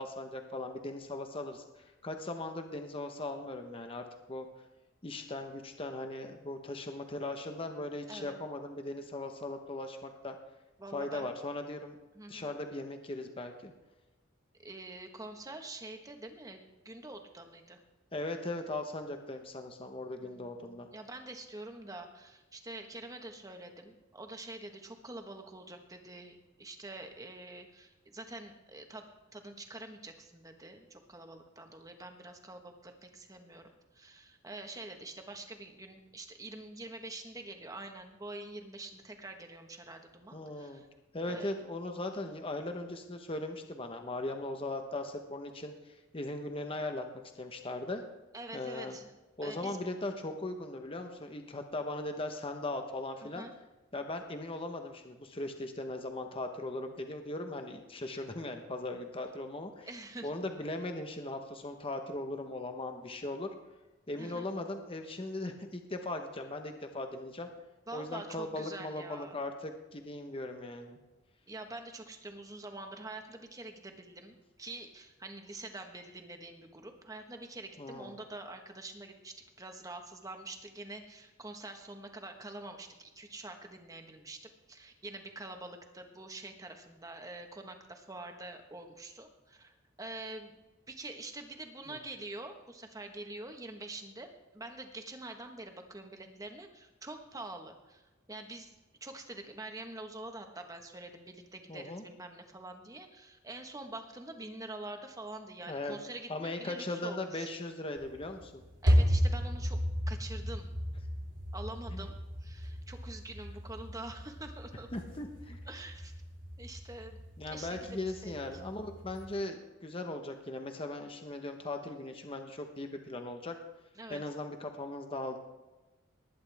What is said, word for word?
Alsancak falan bir deniz havası alırız. Kaç zamandır deniz havası almıyorum yani artık bu işten güçten hani bu taşınma telaşından böyle hiç şey Evet. yapamadım. Bir deniz havası alıp dolaşmakta Valla fayda var. ben Sonra diyorum hı hı. dışarıda bir yemek yeriz belki. Ee, konser şeyde değil mi? Gündoğdu'da mıydı? Evet evet Alsancak'tayım sanırsam orada Gündoğdu'nda. Ya ben de istiyorum da işte Kerem'e de söyledim. O da şey dedi, çok kalabalık olacak dedi. İşte e, zaten e, tat- tadını çıkaramayacaksın dedi. Çok kalabalıktan dolayı. Ben biraz kalabalıkları pek sevmiyorum. E, şey dedi işte başka bir gün işte yirmi, yirmi beşinde geliyor aynen. Bu ayın yirmi beşinde tekrar geliyormuş herhalde Duman. Hmm. Evet evet E, onu zaten aylar öncesinde söylemişti bana. Meryem'le Ozal hatta sırf onun için izin günlerini ayarlatmak istemişlerdi. evet Ee, evet. O E, zaman biz biletler çok uygundu biliyor musun? İlk hatta bana dediler sen de al falan hı filan. hı. Ya ben emin olamadım şimdi bu süreçte işte ne zaman tatil olurum dedi diyorum yani şaşırdım yani pazar günü tatil olmama. Onu da bilemedim şimdi hafta sonu tatil olurum olamam bir şey olur. Emin olamadım. E, şimdi de ilk defa gideceğim. Ben de ilk defa dinleyeceğim. O yüzden Vallahi çok kalabalık güzel malabalık ya. artık gideyim diyorum yani. Ya ben de çok istiyorum uzun zamandır. Hayatımda bir kere gidebildim ki hani liseden beri dinlediğim bir grup. Hayatımda bir kere gittim. Hmm. Onda da arkadaşımla gitmiştik. Biraz rahatsızlanmıştı. Gene konser sonuna kadar kalamamıştık. iki üç şarkı dinleyebilmiştim. Yine bir kalabalıktı. Bu şey tarafında, e, Konak'ta, Fuar'da olmuştu. Ee, bir ke işte bir de buna geliyor. Bu sefer geliyor yirmi beşinde. Ben de geçen aydan beri bakıyorum biletlerine. Çok pahalı. Yani biz çok istedik. Meryem'le Uzal'a da hatta ben söyledim birlikte Hı gideriz hı. bilmem ne falan diye. En son baktığımda bin liralarda falandı. Yani Evet. konsere Ama gitmek ilk bile lüks açıldığında olmuş. beş yüz liraydı biliyor musun? Evet işte ben onu çok kaçırdım. Alamadım. Çok üzgünüm bu konuda. İşte Yani keşke belki gelirsin yani. gidebilseydik. Ama bak bence güzel olacak yine. Mesela ben şimdi diyorum tatil günü için bence çok iyi bir plan olacak. En Evet. azından bir kafamız dağıldı.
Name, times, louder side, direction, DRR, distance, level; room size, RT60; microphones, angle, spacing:
voice 1, 0.0-4.0 4.3-4.5 5.0-10.4 10.9-11.9 12.3-13.7 18.1-20.9 40.3-40.8 41.1-47.0 47.3-48.0 48.5-49.0 49.4-53.4 53.9-59.9 60.2-63.5 64.1-67.5 67.9-71.0 77.8-78.1 91.9-92.0 101.7-102.0 105.7-106.0 106.3-108.6 111.9-112.0 114.9-115.6 117.4-123.6 124.1-125.4, left 2 dB, 30° left, 5 dB, 1.0 m, -39 dB
voice 2, 10.8-11.3 12.1-12.5 14.6-17.8 20.2-33.7 33.9-40.9 41.2-41.5 48.3-49.1 49.4-49.8 53.4-53.5 59.9-60.3 64.2-64.5 67.9-69.4 71.5-84.4 84.7-98.0 98.3-107.5 108.8-109.8 110.1-110.7 111.5-114.9 115.7-116.1 116.6-117.2 117.5-118.6 124.0-124.2, right 2 dB, 20° right, 5 dB, 1.3 m, -46 dB
sound 1, 108.0-119.3, equal, 65° right, 2.9 m, -34 dB
19.5 x 10.5 x 3.5 m, 1.1 s
head